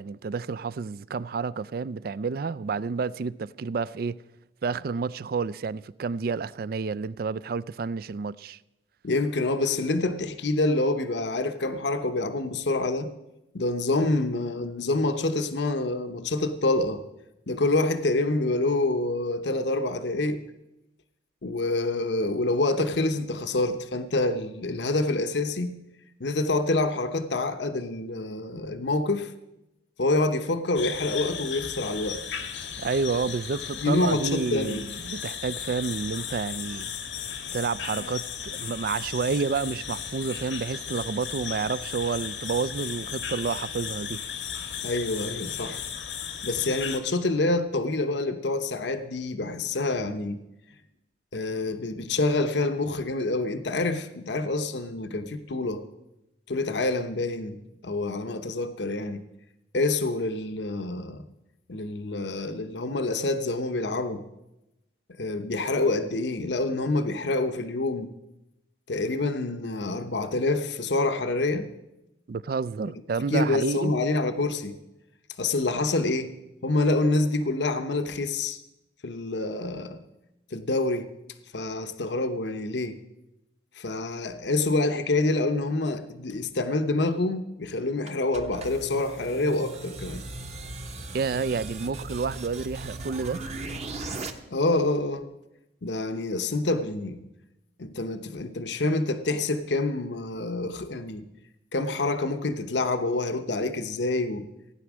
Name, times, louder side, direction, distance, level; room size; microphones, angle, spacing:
voice 1, 0.0-4.2 4.6-8.6 32.8-36.9 37.5-44.2 72.3-73.9 91.1-93.4, right 5 dB, 55° right, 0.4 m, -30 dB
voice 2, 9.0-13.1 13.5-17.0 17.5-20.4 21.4-25.7 26.2-29.3 30.0-32.2 33.8-34.8 44.8-45.9 46.4-50.4 51.3-55.8 56.5-59.2 59.7-61.3 61.7-64.2 65.2-68.1 68.9-71.7 73.3-74.7 75.4-76.3 76.6-78.6 79.0-80.0 80.5-81.1 81.5-83.0 83.8-90.2 94.5-95.3 95.8-97.2 97.8-101.2 101.7-104.4, left 2 dB, 70° left, 0.9 m, -27 dB
sound 1, 30.7-47.0, left 8 dB, 90° left, 1.5 m, -36 dB
sound 2, 88.1-94.3, right 2 dB, 35° right, 1.0 m, -38 dB
16.0 x 9.7 x 6.1 m
head